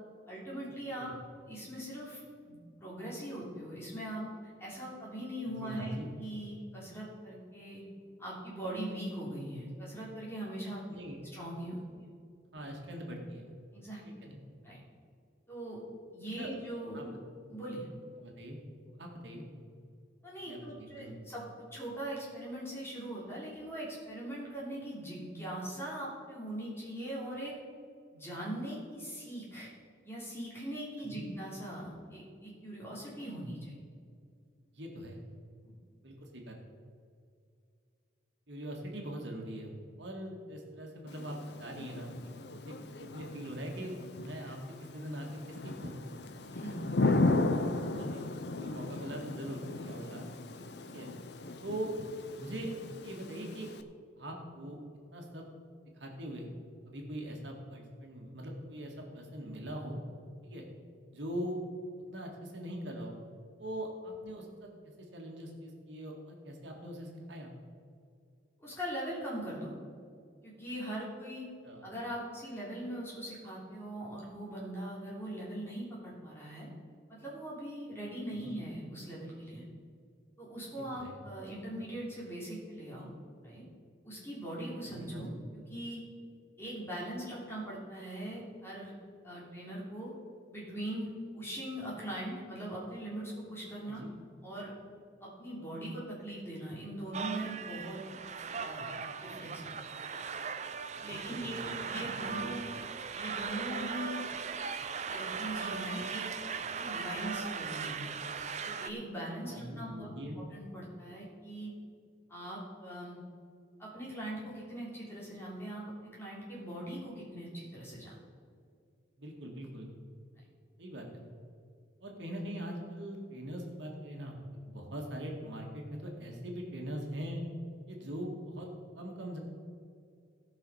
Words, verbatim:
Ultimately आप इसमें सिर्फ प्रोग्रेस ही होते हो। इसमें आप ऐसा कभी नहीं हुआ जी हाँ, है जी। कि कसरत करके आपकी बॉडी वीक हो गई है। कसरत करके हमेशा आपकी जी। बॉडी स्ट्रॉन्ग ही होती है। हाँ, स्ट्रेंथ बढ़ती है, ठीक है एग्ज़ैक्टली, नहीं? राइट। तो अच्छा, ये जो आप बत बोलिए। आप बताइए आप बताइए, तो नहीं, क्या तो पूछिए? जो सब कुछ छोटा एक्सपेरिमेंट से ही शुरू होता है, लेकिन वो एक्सपेरिमेंट करने की जिज्ञासा आप में होनी चाहिए और एक जानने की सीख या सीखने की जी, जिज्ञासा, एक एक क्यूरियोसिटी होनी चाहिए। ये तो है। बिल्कुल सही बात है। क्यूरियोसिटी बहुत ज़रूरी है और जिस तरह से मतलब आप बता रही हैं ना, तो एक मुझे फ़ील हो रहा है कि मैं आपसे किसी दिन आकर के सीखूँ, ठीक है? और कभी मौका मिला तो ज़रूर सीखूँगा, ठीक है? तो मुझे ये बताइए कि आपको इतना सब सिखाते हुए कभी कोई ऐसा पार्टिसिपेंट मतलब कोई ऐसा पर्सन मिला हो, ठीक है? जो उतना अच्छे से नहीं कर रहा हो, तो आपने उसके साथ कैसे चैलेंजेस फेस किए और कैसे आपने उसे सिखाया? उसका लेवल कम कर दो, क्योंकि हर कोई, अच्छा, अगर आप किसी लेवल में उसको सिखाते हो और वो बंदा अगर वो लेवल नहीं पकड़ पा रहा है, मतलब वो अभी रेडी जी, नहीं है उस लेवल के लिए। तो उसको ये तो आप है। अ, इंटरमीडिएट से बेसिक पे ले आओ, राइट? उसकी बॉडी को हाँ जी, समझो, क्योंकि एक बैलेंस रखना पड़ता है हर अ, ट्रेनर को बिटवीन पुशिंग अ क्लाइंट, मतलब अपने लिमिट्स को पुश हाँ करना, जी, और अपनी बॉडी को तकलीफ देना। इन दोनों में बहुत अ, डिफरेंस है। लेकिन ये ये दोनों ये दोनों ही थेरेपीज़ जो हैं, एक एक बैलेंस से होनी चाहिए। तो एक बैलेंस रखना हुँ, बहुत ये इम्पोर्टेंट पड़ता है कि आप अम, अपने क्लाइंट को कितने अच्छी तरह से जानते हैं, आप अपने क्लाइंट के बॉडी को कितने अच्छी तरह से जानते बिल्कुल, बिल्कुल, हैं। राइट। सही बात है। और कहीं न कहीं आजकल ट्रेनर्स की बात करें ना, तो बहुत सारे मार्केट में तो ऐसे भी ट्रेनर्स हैं कि जो बहुत कम-कम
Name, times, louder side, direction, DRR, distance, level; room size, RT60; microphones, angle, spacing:
voice 1, 0.3-1.1 1.5-4.3 4.6-7.8 8.2-11.0 11.3-12.1 13.7-14.0 14.6-14.8 15.5-15.8 16.1-17.0 17.5-17.9 20.2-21.4 21.7-27.5 28.1-29.7 30.0-33.7 35.6-35.7 46.5-46.9 68.6-69.7 70.4-71.5 71.8-76.7 77.1-79.6 80.4-83.1 83.4-83.6 84.0-85.3 85.7-86.0 86.6-88.9 89.2-90.1 90.5-94.0 94.4-94.7 95.2-98.0 98.6-99.7 101.0-102.7 103.1-104.2 105.1-106.3 106.7-108.0 108.6-111.7 112.3-113.2 113.8-118.2, right 1 dB, 15° left, -6 dB, 3.2 m, -41 dB
voice 2, 5.5-6.1 10.9-11.2 12.5-13.5 14.0-14.4 16.4-16.5 16.9-17.2 18.2-18.6 18.8-19.4 20.4-21.1 31.0-31.3 34.7-35.2 36.0-36.6 38.5-39.7 40.0-42.2 42.5-42.7 43.0-44.6 44.9-46.0 46.9-47.1 48.0-48.2 48.5-50.3 50.8-51.1 51.6-51.9 52.4-52.7 53.0-53.7 54.2-54.8 55.1-55.4 56.0-56.5 56.9-60.0 60.4-60.6 61.1-61.6 62.1-63.1 63.6-67.5 71.6-71.8 78.3-78.5 80.7-81.1 84.8-85.4 93.8-94.1 101.1-102.4 109.4-110.4 119.2-119.9 120.8-121.3 122.0-127.4 127.9-128.7 129.0-129.4, equal, 70° right, 0 dB, 1.9 m, -42 dB
Thunder / Rain, 41.1-53.8, left 2 dB, 60° left, 0.7 m, -36 dB
sound 1, 97.1-108.9, right 6 dB, 35° right, 0.5 m, -38 dB
16.5 x 5.8 x 5.5 m, 2.3 s
head